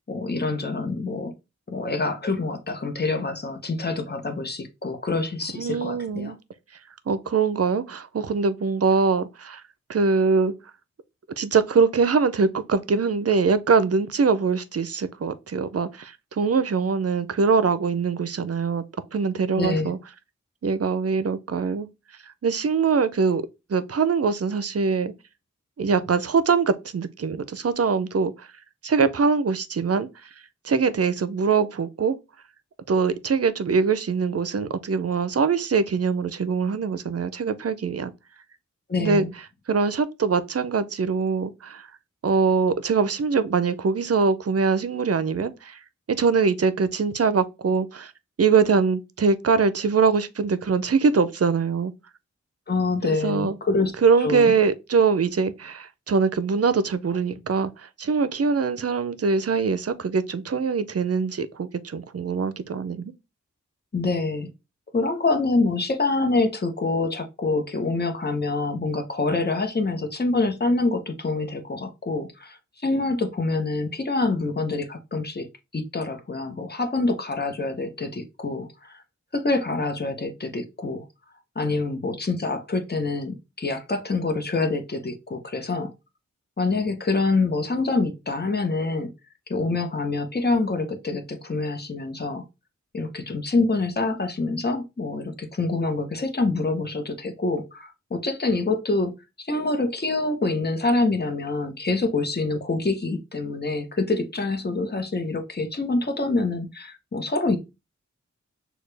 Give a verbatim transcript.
뭐 이런저런 뭐 뭐 애가 아플 것 같다 그럼 데려가서 진찰도 받아볼 수 있고 그러실 수 있을 것 음. 같은데요. 어 그런가요? 어 근데 뭔가 그 진짜 그렇게 하면 될 것 같긴 한데 약간 눈치가 보일 수도 있을 것 같아요. 막 동물병원은 그러라고 있는 곳이잖아요. "아프면 네. 데려가서" 얘가 왜 이럴까요? 근데 식물 그 그 파는 것은 사실 이제 약간 서점 같은 느낌인 거죠. 서점도 책을 파는 곳이지만 책에 대해서 물어보고 또 책을 좀 읽을 수 있는 곳은 어떻게 보면 서비스의 개념으로 제공을 하는 거잖아요, 책을 팔기 위한. 근데 네. 그런 샵도 마찬가지로 어 제가 심지어 만약에 거기서 구매한 식물이 아니면 이 저는 이제 그 진찰받고 이거에 대한 대가를 지불하고 싶은데 그런 체계도 없잖아요. 아 네. 그래서 그럴 수 그런 있죠. 게 좀 이제 저는 그 문화도 잘 모르니까 식물 키우는 사람들 사이에서 그게 좀 통용이 되는지 고게 좀 궁금하기도 하네요. 네. 그런 거는 뭐 시간을 두고 자꾸 이렇게 오며 가며 뭔가 거래를 하시면서 친분을 쌓는 것도 도움이 될 것 같고 식물도 보면은 필요한 물건들이 가끔씩 있더라고요. 뭐 화분도 갈아 줘야 될 때도 있고 흙을 갈아 줘야 될 때도 있고 아니면 뭐 진짜 아플 때는 이렇게 약 같은 거를 줘야 될 때도 있고 그래서 만약에 그런 뭐 상점이 있다 하면은 이렇게 오며 가며 필요한 거를 그때그때 구매하시면서 이렇게 좀 친분을 쌓아가시면서 뭐 이렇게 궁금한 거 이렇게 슬쩍 물어보셔도 되고 어쨌든 이것도 식물을 키우고 있는 사람이라면 계속 올 수 있는 고객이기 때문에 그들 입장에서도 사실 이렇게 친분 터두면은 뭐 서로 이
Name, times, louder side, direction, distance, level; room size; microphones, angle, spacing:
voice 1, 0.1-1.3 1.7-6.3 19.6-19.9 38.9-39.3 52.7-53.9 54.2-54.5 63.9-64.5 64.9-75.5 75.7-79.0 79.3-81.0 81.5-85.9 86.6-89.1 89.5-92.4 92.9-107.6, left 3 dB, 35° left, 0.9 m, -26 dB
voice 2, 5.6-6.4 7.1-9.6 9.9-10.5 11.4-18.8 19.1-20.0 20.6-21.9 22.4-23.4 23.7-25.1 25.8-28.5 28.8-30.1 30.6-32.2 32.9-38.1 39.0-39.3 39.7-41.9 42.2-45.8 46.1-48.1 48.4-51.9 53.2-53.5 54.0-63.1, right 5 dB, 55° right, 0.5 m, -23 dB
6.3 x 2.3 x 3.3 m
wide cardioid pair, 55°, 29 cm